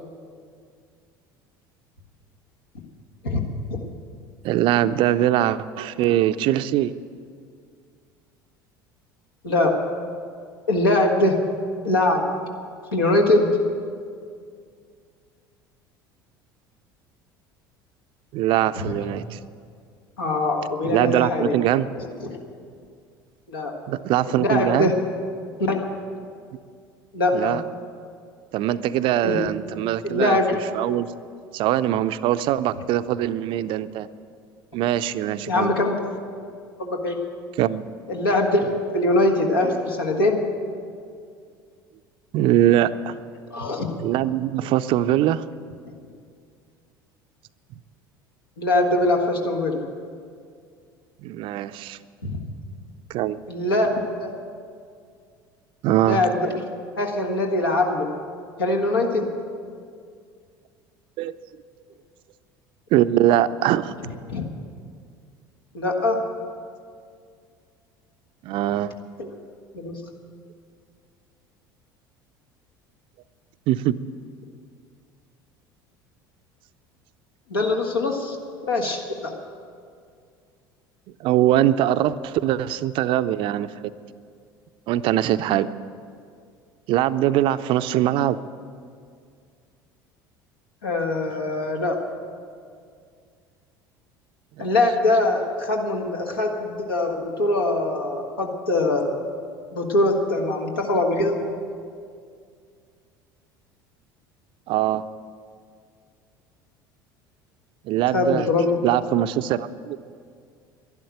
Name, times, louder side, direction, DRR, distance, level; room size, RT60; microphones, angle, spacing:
voice 1, 4.4-6.9 18.3-19.4 20.8-21.9 23.9-24.9 27.3-27.6 28.5-30.4 30.7-31.1 31.5-34.1 34.7-35.7 37.6-37.9 42.3-43.1 44.0-45.4 51.2-52.0 53.1-53.4 55.8-56.2 61.2-61.4 62.9-63.9 68.4-68.9 73.7-73.9 81.2-83.7 84.9-85.7 86.9-88.4 94.6-94.7 104.7-105.0 107.9-108.5 108.8-110.0, right 12 dB, 45° right, 13 dB, 0.5 m, -22 dB
voice 2, 9.4-9.8 10.7-11.4 11.8-12.3 12.9-13.5 18.8-18.9 20.2-21.6 22.0-22.4 23.5-23.8 24.3-25.0 25.6-25.9 27.1-27.6 29.2-29.4 30.0-30.5 35.5-36.1 36.8-37.2 38.1-40.4 43.5-43.9 48.6-49.8 52.2-52.4 53.5-53.9 54.2-54.3 56.1-56.5 57.0-58.1 58.6-59.3 64.3-64.4 65.7-66.2 69.2-69.3 69.7-70.0 77.5-78.4 78.6-79.3 90.8-92.0 94.6-99.2 99.7-101.4 108.1-108.8, left 2 dB, 75° left, 1 dB, 1.8 m, -22 dB
12.0 x 11.5 x 9.0 m, 2.2 s
figure-of-eight pair, 65°, 12 cm